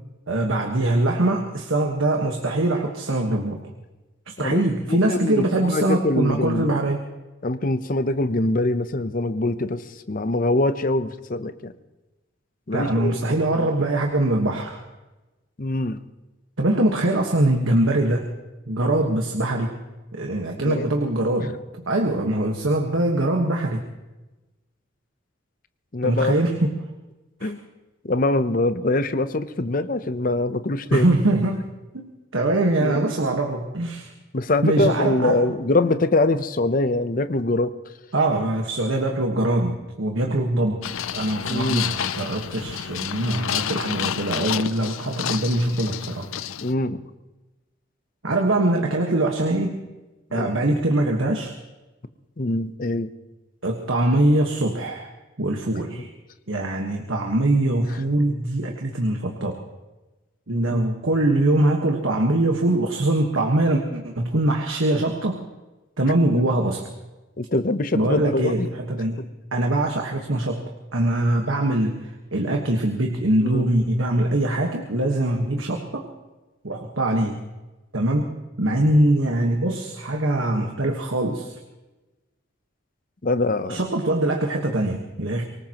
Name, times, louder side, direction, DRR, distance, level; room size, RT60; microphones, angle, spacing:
voice 1, 0.3-3.6 4.3-7.0 12.7-14.8 16.6-18.3 18.7-19.7 20.1-21.5 21.9-23.8 26.0-26.7 27.4-27.5 30.9-31.7 31.9-34.1 34.6-35.5 38.1-40.8 41.1-46.3 48.2-49.8 50.3-51.5 53.6-55.1 55.4-56.1 56.5-59.6 60.5-65.4 66.0-66.8 67.9-69.2 69.5-76.1 76.6-77.4 77.9-78.3 78.6-81.5 83.7-85.5, right 1 dB, 80° right, 2 dB, 1.4 m, -22 dB
voice 2, 4.4-6.8 7.4-11.7 12.7-13.2 13.5-13.7 15.6-16.0 20.6-20.9 25.9-26.3 27.4-27.6 28.0-31.1 32.8-33.0 34.3-37.8 41.5-41.9 46.6-47.0 50.3-50.5 52.4-53.1 56.0-56.1 60.7-60.8 66.3-66.5 67.4-68.7 73.4-73.6 83.2-83.8, left 2 dB, 45° left, 11 dB, 0.7 m, -24 dB
Trolley empties slower, 40.8-46.7, left 9 dB, 90° left, 0.5 m, -30 dB
24.5 x 19.0 x 3.0 m, 1.1 s
head